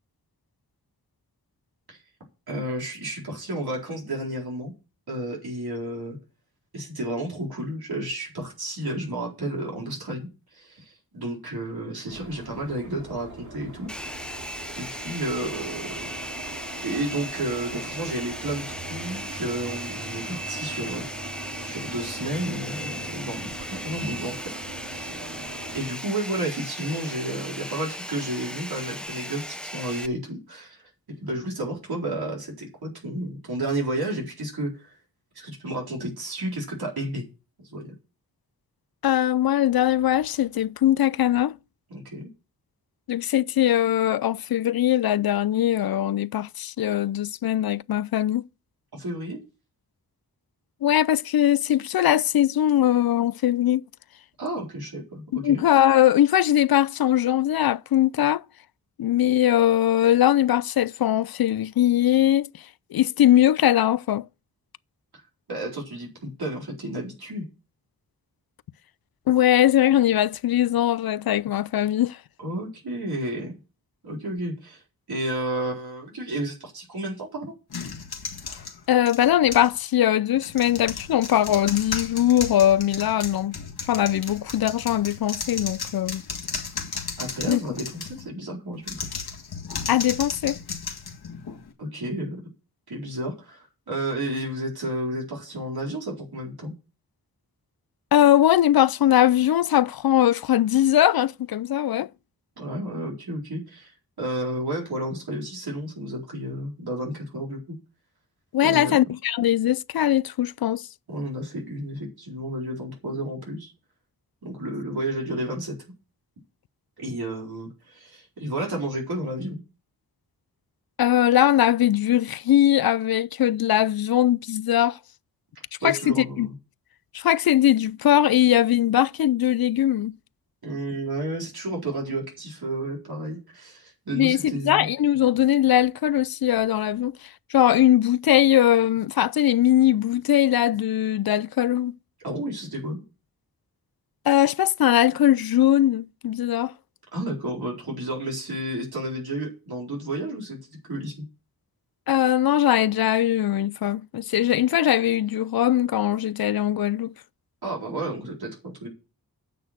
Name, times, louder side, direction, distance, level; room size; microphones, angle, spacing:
voice 1, 2.5-4.7 5.1-6.2 6.7-13.9 14.7-16.1 16.8-21.0 21.6-25.1 25.7-30.8 31.1-34.9 35.3-37.3 37.6-37.9 41.9-42.3 48.9-49.4 54.4-55.6 65.5-67.5 72.4-73.5 74.0-74.8 75.1-77.5 87.2-89.0 91.8-92.4 92.9-96.7 102.6-103.9 104.2-107.8 108.6-109.0 111.1-113.7 114.4-115.8 117.0-119.6 125.8-126.5 130.6-134.9 142.2-143.0 147.1-150.6 150.8-151.3 157.6-158.9, right 1 dB, 80° right, 4.2 m, -31 dB
sound 1, 12.1-25.9, right 3 dB, 55° right, 2.5 m, -41 dB
Domestic sounds home sounds, 13.9-30.1, equal, ahead, 0.7 m, -37 dB
voice 2, 39.0-41.6 43.1-48.4 50.8-53.8 55.3-58.4 59.0-62.5 62.9-64.3 69.3-72.2 78.9-83.5 83.9-86.2 87.5-87.6 89.9-90.6 98.1-102.1 108.5-110.8 121.0-125.0 125.8-126.5 127.1-130.1 134.1-137.1 137.5-141.9 144.3-146.7 152.1-157.1, left 12 dB, 70° left, 0.5 m, -20 dB
sound 2, 77.7-79.8 80.3-88.3 88.8-91.7, left 5 dB, 90° left, 1.8 m, -35 dB
9.2 x 6.2 x 7.4 m
wide cardioid pair, 65°, 37 cm